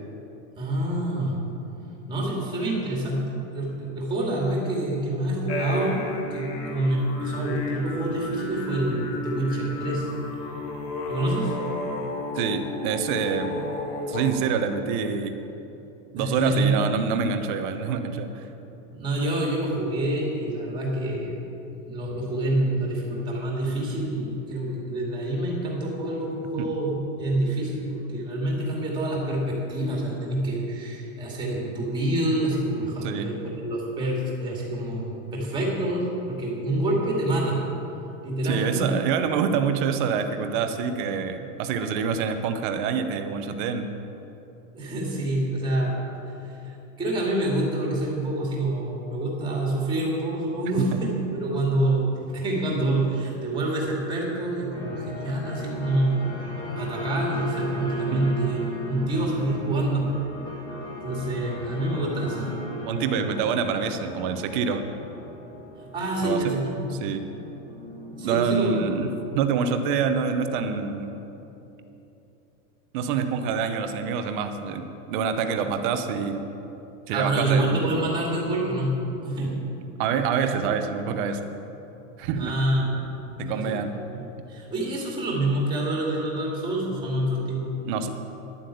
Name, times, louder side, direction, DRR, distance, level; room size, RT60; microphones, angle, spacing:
voice 1, 0.6-1.4 2.1-10.1 11.1-11.6 16.2-16.7 18.9-21.3 21.8-37.6 38.2-38.9 44.7-46.0 46.3-46.5 47.0-56.2 56.8-60.1 61.0-62.5 65.8-66.9 68.2-68.8 77.1-79.0 79.2-79.6 82.4-83.0 83.5-83.8 84.1-87.7, right 1 dB, 10° right, -3 dB, 2.2 m, -27 dB
sound 1, 5.5-14.3, left 2 dB, 35° left, 1.6 m, -32 dB
voice 2, 12.3-13.6 14.1-15.4 16.1-18.5 26.6-26.7 33.0-33.4 38.4-43.9 50.9-51.0 58.1-58.2 62.9-64.9 66.2-66.6 66.9-67.3 68.2-69.1 69.3-71.1 72.9-76.4 77.1-78.0 80.0-81.5 82.2-82.5 83.4-83.9 87.8-88.1, right 6 dB, 40° right, 8 dB, 0.8 m, -26 dB
sound 2, 54.7-71.1, equal, 10° left, 1.9 m, -37 dB
11.0 x 7.7 x 8.5 m, 3.0 s
supercardioid pair, 170°, 40 cm